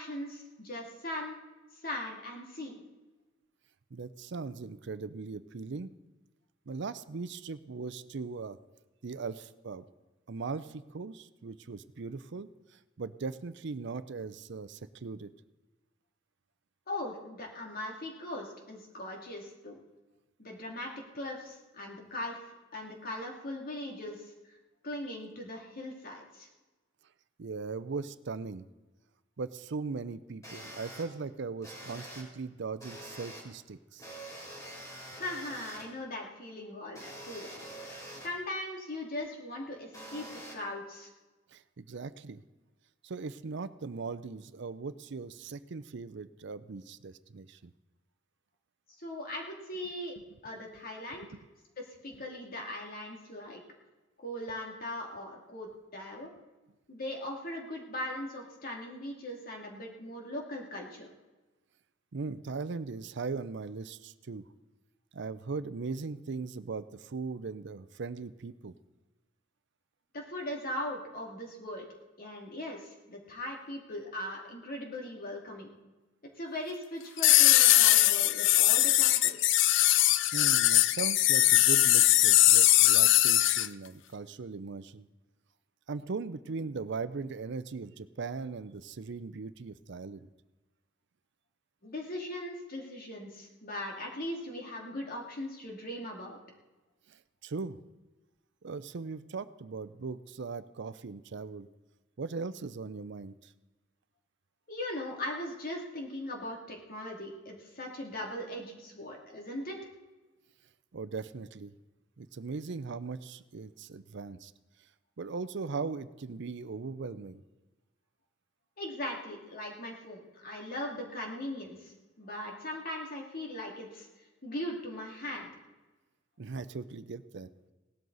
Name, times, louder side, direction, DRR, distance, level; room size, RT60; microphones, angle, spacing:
voice 1, 0.0-1.4 1.8-2.8 16.9-19.8 20.4-22.4 22.7-24.3 24.8-26.5 35.2-37.6 38.2-41.1 49.0-50.1 50.4-51.3 51.8-53.6 54.2-56.3 56.9-61.1 70.1-71.9 72.2-75.7 76.4-79.5 91.8-96.4 104.7-109.8 118.8-124.1 124.4-125.5, left 1 dB, 50° left, 0 dB, 2.6 m, -39 dB
voice 2, 3.9-5.9 6.7-8.6 9.0-9.8 10.3-15.3 27.4-28.7 29.4-34.0 41.5-42.4 43.0-47.7 62.1-64.4 65.1-68.7 80.3-85.1 85.9-90.3 97.1-97.8 98.6-101.7 102.2-103.5 110.9-111.8 112.2-114.5 115.2-117.4 126.4-127.5, right 4 dB, 65° right, 14 dB, 0.6 m, -39 dB
sound 1, 30.4-31.0 31.6-32.2 32.8-33.4 34.0-35.9 37.0-38.3 39.9-40.5, right 1 dB, 15° left, 3.6 m, -45 dB
sound 2, 77.2-83.7, left 15 dB, 65° left, 0.4 m, -21 dB
17.5 x 12.5 x 4.0 m, 1.2 s
head